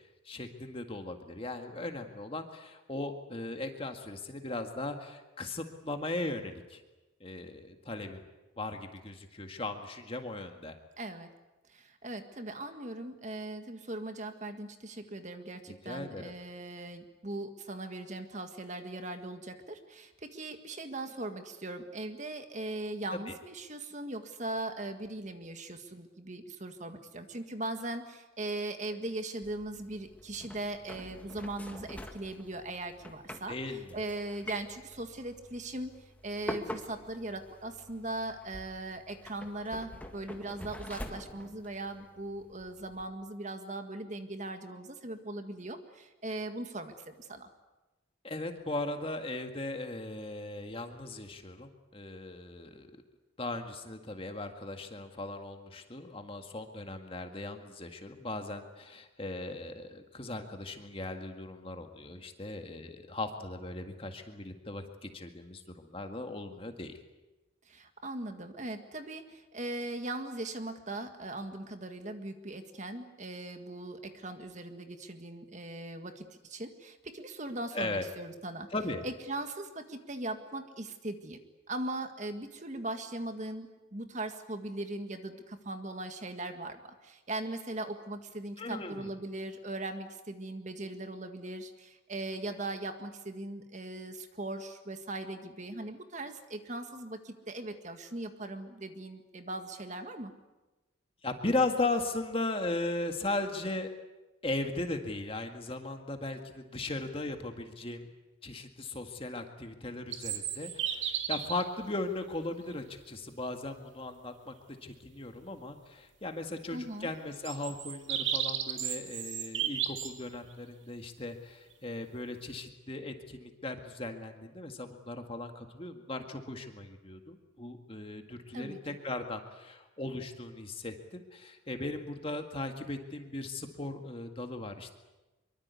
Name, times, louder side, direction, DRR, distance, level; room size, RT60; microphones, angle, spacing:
voice 1, 0.3-6.8 7.2-8.2 8.6-10.8 15.7-16.3 23.3-23.4 33.5-34.0 48.2-52.9 53.4-66.9 77.7-78.0 78.7-79.0 88.6-89.1 101.2-103.9 104.4-108.0 108.4-134.9, left 2 dB, 30° left, 5 dB, 1.9 m, -38 dB
voice 2, 11.0-11.3 11.7-33.6 33.9-47.5 67.7-78.7 79.0-81.4 81.7-100.3 116.7-117.1 128.5-129.0, right 2 dB, 35° right, 7 dB, 1.8 m, -39 dB
sound 1, 29.4-43.0, left 1 dB, 10° left, 1.8 m, -46 dB
sound 2, 110.1-111.7 112.7-112.8 117.4-120.1, right 9 dB, 70° right, 2.2 m, -33 dB
24.5 x 23.5 x 8.4 m, 1.1 s
head